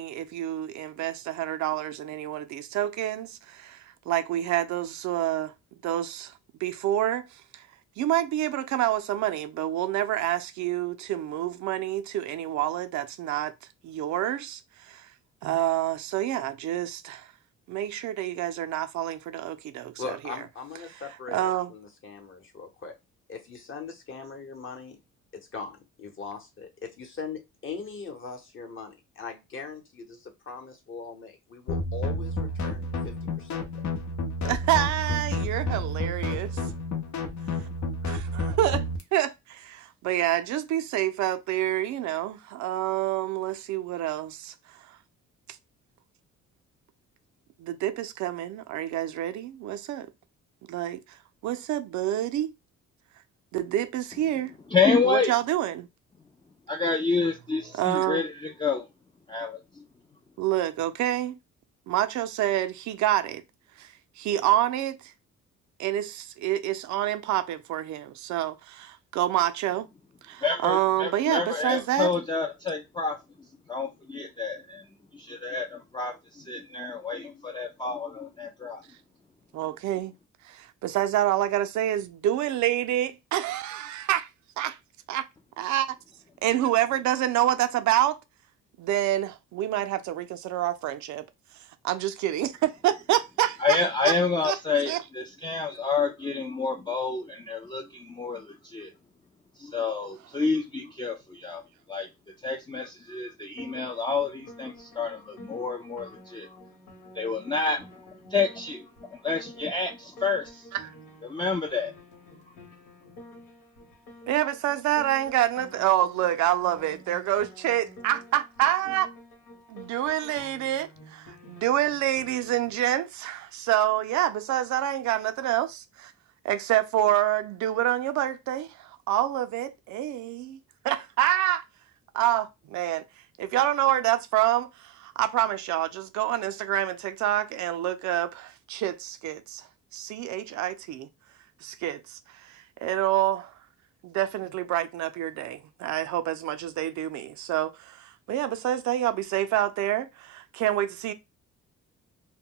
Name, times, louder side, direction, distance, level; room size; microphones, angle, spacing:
voice 1, 0.0-5.5 5.8-6.3 6.6-7.3 8.0-13.5 13.8-14.6 14.9-15.1 15.4-17.3 17.7-20.2 21.3-21.7 34.5-36.5 38.1-44.5 47.6-50.1 50.7-51.0 51.4-52.5 53.5-54.5 55.0-55.9 57.7-58.2 60.4-61.4 61.9-63.4 63.8-63.9 64.2-65.1 65.8-69.9 70.3-72.1 79.5-80.1 80.5-84.2 84.6-84.7 85.1-85.2 85.6-85.9 86.4-88.2 88.8-91.2 91.9-94.1 94.4-94.6 94.9-95.0 110.7-110.9 114.3-119.1 119.7-126.1 126.4-130.6 130.8-131.6 132.1-133.0 133.4-139.7 139.9-141.1 141.6-143.5 144.0-151.1, right 13 dB, 70° right, 0.5 m, -27 dB
voice 2, 20.0-23.0 23.3-25.0 25.3-33.7 34.4-34.9, left 5 dB, 40° left, 0.9 m, -40 dB
sound 1, 31.7-39.0, left 1 dB, 70° left, 0.7 m, -30 dB
voice 3, 54.7-55.3 56.7-58.9 59.3-59.6 70.4-73.2 73.7-74.8 75.1-76.2 76.5-78.8 93.6-98.9 99.6-101.6 101.9-102.1 102.4-106.5 107.1-107.8 108.3-110.6 111.2-111.9, left 4 dB, 15° left, 0.4 m, -28 dB
Piano, 103.6-122.8, left 1 dB, 90° left, 1.1 m, -50 dB
2.1 x 2.1 x 3.7 m
cardioid pair, 90°, 30 cm